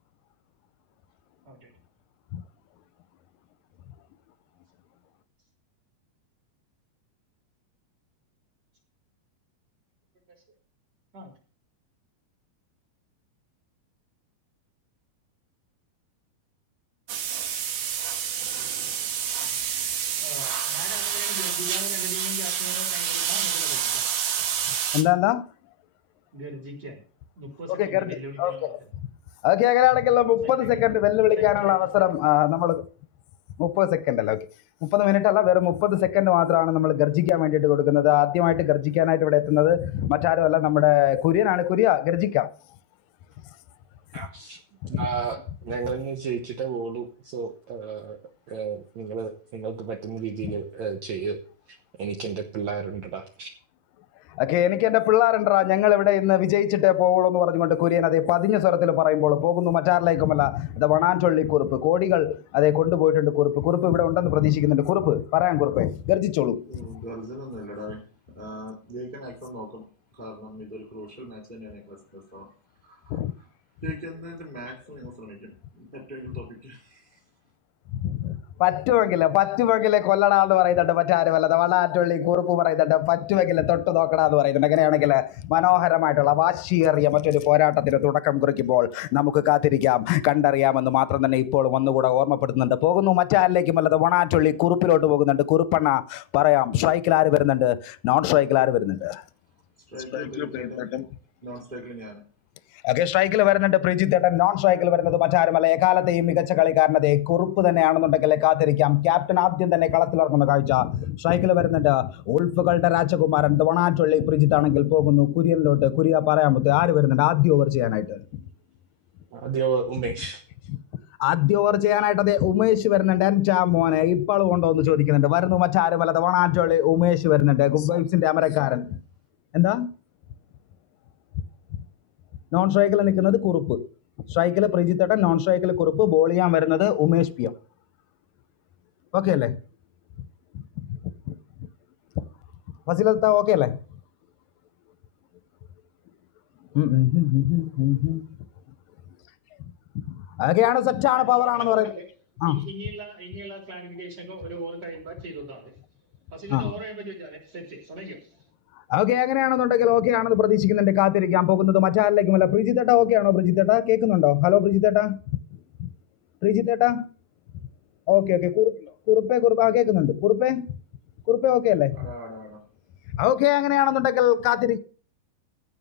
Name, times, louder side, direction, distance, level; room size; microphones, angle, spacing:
sound 1, 17.1-25.0, right 8 dB, 85° right, 3.7 m, -28 dB
voice 1, 20.2-24.0 26.3-27.0 27.4-28.9 30.0-30.8 31.6-32.2 151.1-152.0 152.5-155.8 156.3-158.5, right 1 dB, 40° right, 4.7 m, -39 dB
voice 2, 24.9-25.4 27.7-28.7 29.4-32.8 33.6-34.5 34.8-42.5 44.9-45.1 50.4-50.5 54.4-66.6 73.1-73.3 78.0-99.2 100.1-101.0 102.8-118.2 121.2-128.9 129.5-129.9 132.5-133.8 134.3-137.5 139.1-139.6 142.2-142.3 142.9-143.8 146.8-148.2 150.1-151.9 152.4-152.7 156.5-156.7 158.9-165.2 165.8-165.9 166.4-167.1 168.1-168.7 169.1-170.7 171.3-172.0 173.1-174.8, left 14 dB, 80° left, 2.1 m, -21 dB
voice 3, 44.1-44.6 44.9-48.2 48.5-51.4 51.7-53.5 119.3-120.4, right 6 dB, 70° right, 1.8 m, -31 dB
voice 4, 66.7-69.9 70.1-72.5 72.8-73.5 73.8-77.2 99.9-100.9 101.4-102.2 171.9-172.6, equal, 15° right, 2.5 m, -40 dB
15.5 x 5.5 x 6.6 m
omnidirectional pair, 4.6 m